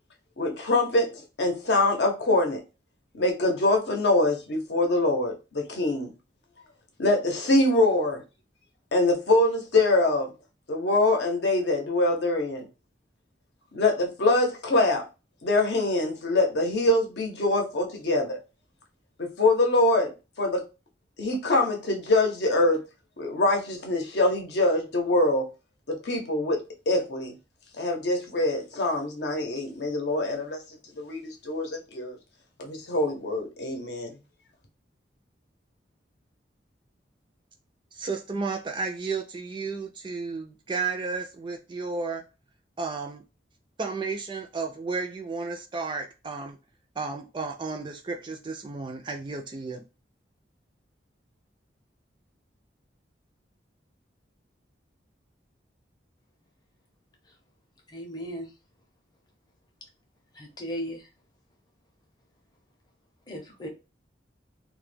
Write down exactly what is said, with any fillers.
with trumpets and sound of cornet. Make a joyful noise before the Lord, the King. Let the sea roar, and the fullness thereof, the world and they that dwell therein. Let the floods clap their hands, let the hills be joyful together. Before the Lord, for the he cometh to judge the earth, with righteousness shall he judge the world, the people with equity. I have just read Psalms ninety-eight. May the Lord add a blessing to the readers, doers, and hearers of his holy word. Amen. Sister Martha, I yield to you to guide us with your um, summation of where you want to start um, um, uh, on the scriptures this morning. I yield to you. Amen. I tell you, if we,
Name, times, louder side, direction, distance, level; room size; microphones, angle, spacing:
voice 1, 0.4-1.1 1.4-2.6 3.1-6.1 7.0-8.2 8.9-10.3 10.7-12.7 13.7-15.1 15.4-18.4 19.2-20.6 21.2-22.8 23.2-25.5 25.9-27.3 27.8-30.6 30.9-32.2 32.6-34.1, left 2 dB, 70° left, 0.7 m, -24 dB
voice 2, 37.9-42.2 42.8-43.2 43.8-46.6 47.0-49.8, right 4 dB, 25° right, 0.3 m, -33 dB
voice 3, 57.9-58.5 60.3-61.1 63.3-63.7, equal, 20° left, 0.6 m, -36 dB
2.2 x 2.1 x 3.2 m
head